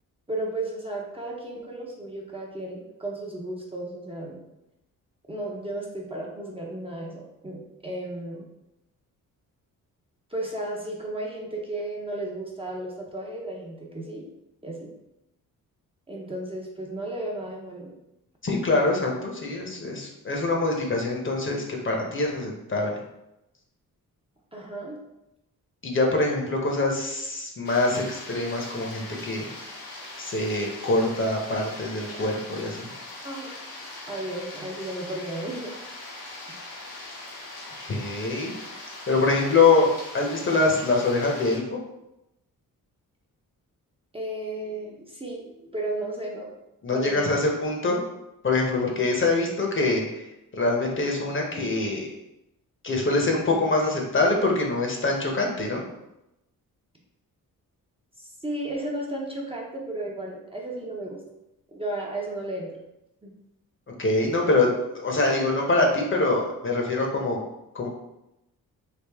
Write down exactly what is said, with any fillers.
Pero pues, o sea, cada quien con lo suyo, cada quien con sus gustos, o sea, no, yo no estoy para juzgar ni nada de eso. Mm, em, pues así como hay gente que no les gusta los tatuajes, hay gente que sí, y así. Entonces, pues no le veo nada de malo. Sí, claro, exacto, sí, es, es, es una modificación entonces que para ti es aceptable. Ajá. Y ya, por ejemplo, cosas más extremas como gente que se corta partes del cuerpo y así. Ay, ay, Dios, ay, sí, no me perdoné. Ok. Pero, por ejemplo, ¿has visto las, las orejas de elfo? Eh, sí, pero no sé, no. No llegas a ese punto, por ejemplo, porque esa he visto que realmente es una que, que suele ser un poco más aceptable porque no es tan chocante, ¿no? Sí, eso no es tan chocante, pero igual, a eso sí no me gusta. Yo a, a eso no le entro. Ok, no, pero, o sea, digo, no para ti, pero me refiero como, como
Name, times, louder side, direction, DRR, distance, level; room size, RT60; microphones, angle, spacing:
voice 1, 0.3-4.4 5.3-8.5 10.3-14.3 14.6-14.9 16.1-17.9 24.5-25.0 33.2-33.5 34.1-35.7 44.1-46.5 46.9-47.3 58.2-61.2 61.7-62.7 63.2-63.3, right 1 dB, 15° right, -3 dB, 0.6 m, -34 dB
voice 2, 18.4-22.9 25.8-29.5 30.2-32.9 37.8-38.5 39.1-41.8 46.8-48.0 48.4-50.3 50.5-52.1 52.8-55.8 64.0-64.7 64.9-67.4 67.7-67.9, left 3 dB, 35° left, 0 dB, 0.7 m, -24 dB
sound 1, 27.6-41.6, left 2 dB, 85° left, 1.0 m, -41 dB
3.4 x 2.3 x 3.4 m, 0.89 s
cardioid pair, 85°, 35 cm